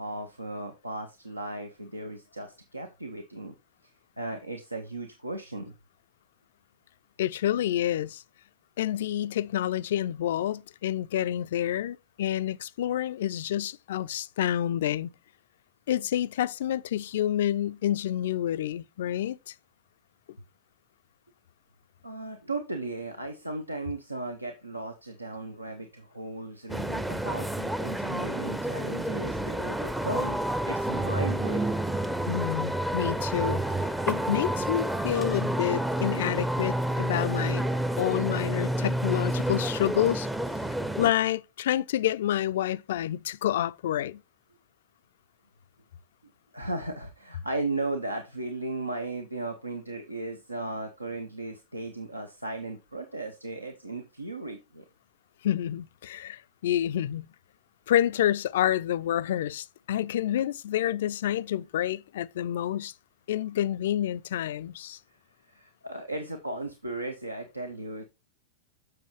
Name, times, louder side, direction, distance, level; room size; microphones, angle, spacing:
voice 1, 0.0-3.5 3.8-3.9 4.2-5.7 22.0-30.4 30.6-31.7 46.5-54.8 65.4-68.0, right 2 dB, 85° right, 0.7 m, -36 dB
voice 2, 7.2-8.2 8.8-15.1 15.9-19.5 32.3-33.7 34.1-37.7 38.0-40.3 41.0-44.2 55.4-57.3 57.9-62.9 63.3-65.0, left 11 dB, 60° left, 0.3 m, -28 dB
sound 1, 26.7-41.1, right 1 dB, 5° right, 0.5 m, -29 dB
7.7 x 6.3 x 3.0 m
figure-of-eight pair, 90°, 0 cm